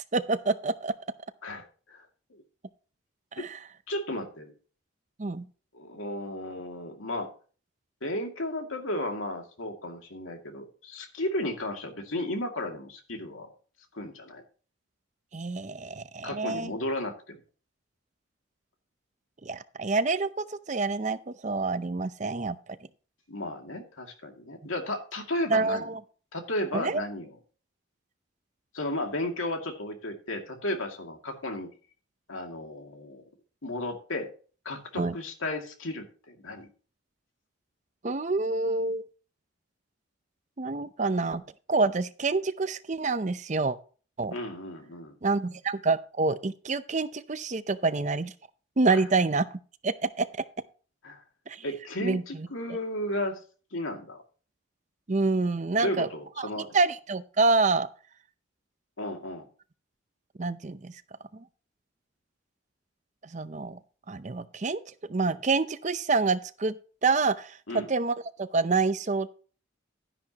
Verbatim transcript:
ちょっと待って。うん。うーん、まあ、勉強の部分は、まあ、そうかもしんないけど、スキルに関しては別に今からでもスキルはつくんじゃない？過去にええ。戻らなくても。いや、やれることとやれないことはありません？やっぱり。まあね、確かにね。じゃあ、た例えば何？例えばあれ？何を？その、まあ、勉強はちょっと置いといて、例えばその過去に、あの、戻って獲はい。得したいスキルって何？うーん。何かな、結構私建築好きなんですよ。うんうんうん。なんで、なんかこう一級建築士とかになりなりたいなって。え、建勉強して。築が好きなんだ。うーん、なんか、ま、どういうこと？その見たりとかうんうん。なんて言うんですか？その、あれは建築まあ、建築士さんが作ったうん。建物とか内装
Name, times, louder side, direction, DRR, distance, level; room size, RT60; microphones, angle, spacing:
voice 1, 0.1-0.9 3.3-3.6 5.2-5.4 15.3-16.7 19.4-22.6 25.5-26.0 26.7-27.0 35.0-35.1 38.0-39.0 40.6-41.4 41.7-43.8 44.2-44.3 45.2-48.3 48.8-49.5 49.8-50.3 51.5-51.6 52.0-52.5 55.1-56.1 56.4-57.9 60.4-60.9 61.3-61.4 63.2-63.8 64.1-64.8 65.1-69.3, right 3 dB, 35° right, 13 dB, 0.6 m, -27 dB
voice 2, 1.4-2.4 3.4-3.5 3.9-4.5 5.7-7.3 8.0-13.5 13.9-14.4 16.2-17.4 23.3-25.9 26.3-27.3 28.7-31.7 32.3-33.2 33.6-34.3 34.6-36.7 44.3-45.1 48.9-49.0 51.0-51.2 51.6-53.4 53.7-54.2 55.7-56.7 59.0-59.5 67.7-67.9, left 1 dB, 80° left, 3 dB, 2.3 m, -34 dB
12.0 x 10.5 x 2.9 m, 0.39 s
head